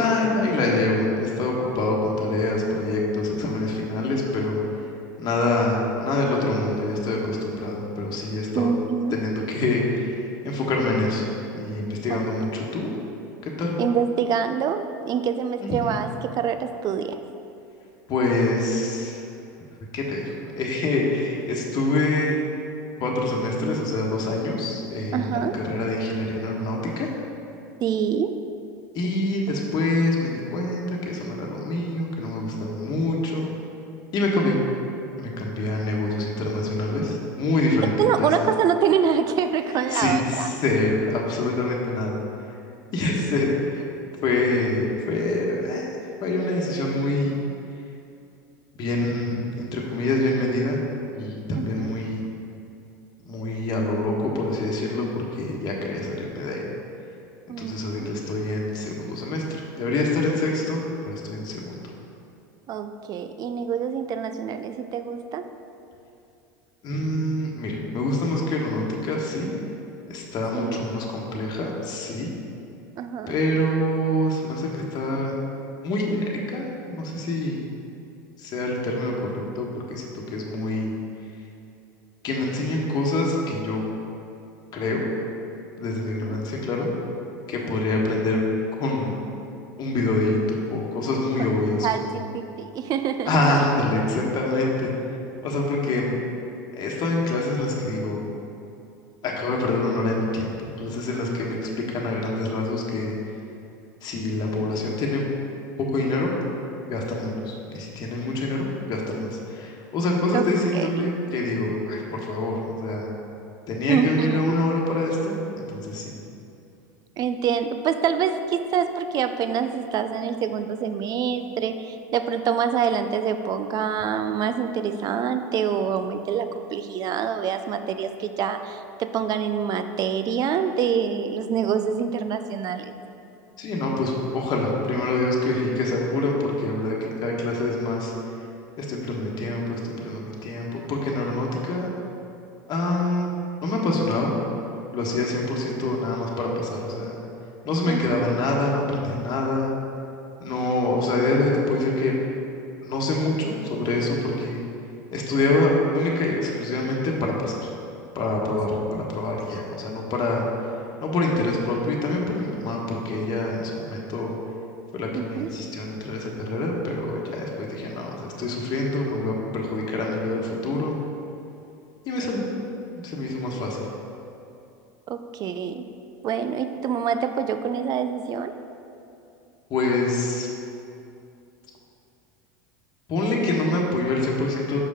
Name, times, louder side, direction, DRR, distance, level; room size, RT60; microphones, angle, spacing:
voice 1, 0.0-4.9 5.2-8.7 9.1-11.2 11.5-12.9 13.4-13.8 15.6-16.1 18.1-19.2 19.9-22.4 23.0-27.1 28.9-33.5 34.1-34.6 35.2-38.4 39.9-42.2 42.9-43.8 44.2-47.4 48.7-50.8 51.1-52.2 53.2-56.7 57.6-61.8 66.8-69.5 70.1-72.3 73.3-75.3 75.8-77.6 78.4-80.9 82.2-83.8 84.7-85.0 85.8-86.9 87.5-88.4 88.8-89.2 89.8-92.2 93.2-94.9 95.4-96.2 96.7-98.2 99.2-103.2 104.0-105.2 105.9-106.3 106.9-113.1 113.7-116.2 133.6-138.1 138.8-141.9 142.7-143.3 143.6-144.3 144.9-147.2 147.6-149.7 150.4-152.1 152.8-154.6 155.1-157.7 158.1-160.5 161.0-164.3 164.9-170.9 172.0-172.4 173.0-173.8 179.7-180.5 183.1-184.8, left 2 dB, 45° left, -1 dB, 1.3 m, -25 dB
voice 2, 8.6-9.1 12.1-12.2 13.8-17.2 25.1-25.5 27.8-28.3 38.0-40.5 51.6-51.9 57.5-58.1 62.7-65.5 70.5-70.8 73.0-73.4 86.2-86.4 91.8-93.6 110.3-110.4 110.7-111.1 113.9-114.6 117.2-132.9 147.9-148.3 158.9-159.0 165.1-165.5 175.1-175.8 176.2-178.5, right 7 dB, 40° right, 9 dB, 0.5 m, -26 dB
6.1 x 5.3 x 4.9 m, 2.7 s
hypercardioid pair, 90°, 10 cm